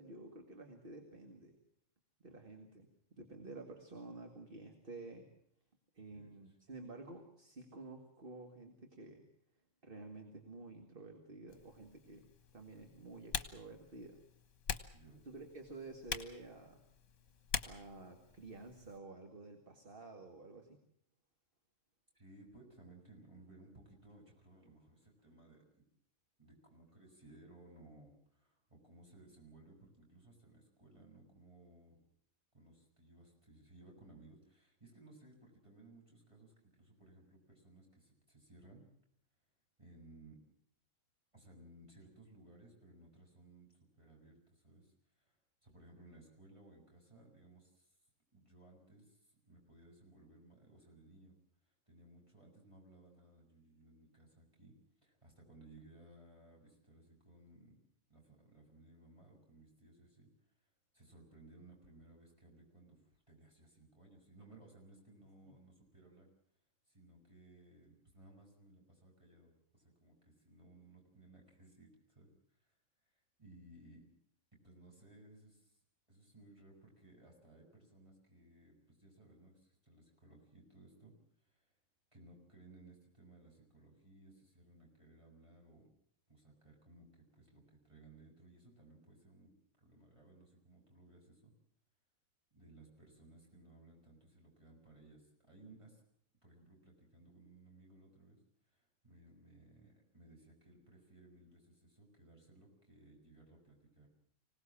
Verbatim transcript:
Yo creo que la gente depende de la gente, depende de la persona con quien esté. Eso Em, sí. sin embargo, sí conozco gente que realmente es muy introvertida o gente que también es muy extrovertida. ¿Tú crees que eso debe- se debe a, a crianza o algo del pasado o algo así? Sí, puede también ten- un- ver un poquito, yo creo, a lo mejor ese tema de, de cómo crecieron o, o cómo se desenvuelve, porque incluso hasta en la escuela, ¿no? Cómo, cómo te llevas, te- se lleva con amigos. Y es que no sé, porque también hay muchos casos que incluso, por ejemplo, personas que se, se cierran en, o sea, en ciertos lugares, pero en otras son súper abiertas, ¿sabes? O sea, por ejemplo, en la escuela o en casa, digamos, yo antes me podía desenvolver más, o sea, de niño. Tenía mucho, antes no hablaba nada yo en mi casa aquí, hasta cuando llegué a visitar así con la, fa- la familia de mi mamá o con mis tíos y así, se sorprendieron la primera vez que hablé cuando fu- tenía ya cinco años. Y no me, o sea, no es que no, no supiera hablar, sino que pues nada más me la pasaba callado. O sea, como que si no, no tenía nada que decir, ¿sabes? Y, y pues no sé, eso es, eso es muy raro porque hasta hay personas que, pues ya sabes, ¿no? Existe la psicología y todo esto, que no creen en este tema de la psicología, se cierran a querer hablar o, o sacar como que pues lo que traigan dentro. Y eso también puede ser un problema grave, no sé cómo tú lo veas eso, de las personas que no hablan tanto y se lo quedan para ellas. Hay unas, por ejemplo, platicando con un amigo la otra vez, me, me, me decía que él prefiere mil veces eso que dárselo que llegarlo a platicar.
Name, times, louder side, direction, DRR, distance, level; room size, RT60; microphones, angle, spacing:
voice 1, 0.0-1.6 2.2-2.9 3.2-5.3 5.9-9.2 9.8-12.2 12.5-14.2 15.3-16.8 17.6-20.8 65.5-65.6, right 2 dB, 40° right, 4 dB, 2.3 m, -51 dB
voice 2, 6.1-6.5 14.9-15.2 22.1-25.9 26.4-32.0 32.5-38.9 39.8-40.4 41.3-45.3 45.6-48.0 48.3-51.3 51.9-54.8 55.0-57.7 58.1-60.3 60.9-66.3 66.9-72.3 72.6-72.7 73.4-74.0 74.6-75.8 76.1-81.1 81.4-81.7 82.1-85.9 86.3-89.5 89.8-91.5 92.5-96.0 96.4-98.4 98.6-104.1, right 2 dB, 20° right, 0 dB, 6.7 m, -61 dB
Typing, 11.5-19.0, left 6 dB, 60° left, 1.6 m, -45 dB
25.5 x 18.0 x 7.3 m, 0.68 s
omnidirectional pair, 1.5 m